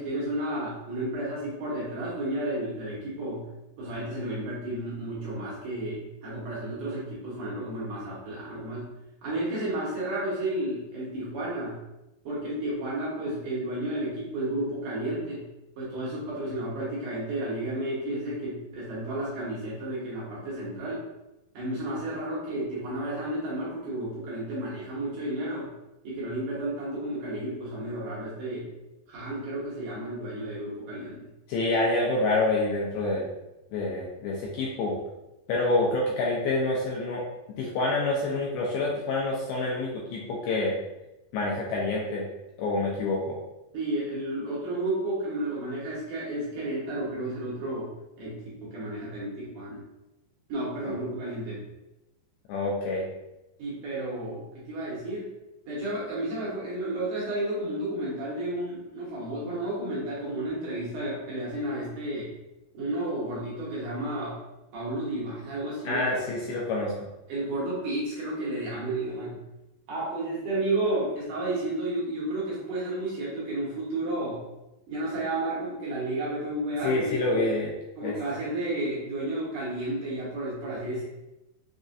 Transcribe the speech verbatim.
tienes una, una empresa así por detrás, dueña del, del equipo, pues obviamente se le va a invertir mu- mucho más que a comparación de otros equipos, por ejemplo, como el Mazatlán o más. A mí el que se me hace raro es el, el Tijuana, porque el Tijuana, pues el dueño del equipo es Grupo Caliente, pues todo eso es patrocinado prácticamente de la Liga M X, el que está en todas las camisetas de que en la parte central. A mí se me hace raro que Tijuana vaya a ande tan mal porque Grupo Caliente maneja mucho dinero y que no le inviertan tanto como Cali, pues a medio raro este Han, creo que se llama el dueño de Grupo Caliente. Sí, hay algo raro ahí dentro de, de, de ese equipo. Pero creo que Caliente no es el no, Tijuana no es el único, los Cholos de Tijuana no son el único equipo que maneja Caliente, o me equivoco. Sí, el otro grupo que me lo maneja es, que, es Querétaro, creo que es el otro equipo que maneja en Tijuana. No, perdón, Grupo Caliente. Ok. Sí, pero, ¿qué te iba a decir? De hecho, a mí se me fue, el, el otro día estaba viendo como un documental de un, uno famoso, bueno, no documental, como una entrevista que le hacen a este, uno gordito que se llama Pablo Divas, algo así. Ah, sí, sí lo conozco. El gordo Pix, creo que le llaman. le llaman. Ah, pues este amigo estaba diciendo, yo, yo creo que eso puede ser muy cierto, que en un futuro ya no se va a llamar como que la Liga B B V A, Sí, sí lo vi. como que va a Este. ser de dueño caliente, ya por, por así decirlo.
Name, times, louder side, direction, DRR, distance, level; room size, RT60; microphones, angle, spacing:
voice 1, 0.0-3.5 3.8-8.9 9.2-11.8 12.2-15.5 15.8-21.0 21.5-25.7 26.0-28.7 29.1-31.3 43.7-47.9 48.2-49.8 50.5-51.6 53.6-55.3 55.7-62.3 62.7-64.4 64.7-66.2 67.3-69.4 69.9-74.5 74.9-77.2 78.0-81.0, right 1 dB, 70° right, -7 dB, 2.3 m, -32 dB
voice 2, 31.5-33.3 33.7-35.0 35.5-37.2 37.6-40.8 41.3-42.3 42.6-43.4 52.5-53.1 65.9-67.1 76.8-77.7 78.0-78.1, left 2 dB, 85° left, -3 dB, 2.3 m, -27 dB
6.3 x 2.4 x 2.5 m, 0.95 s
omnidirectional pair, 4.9 m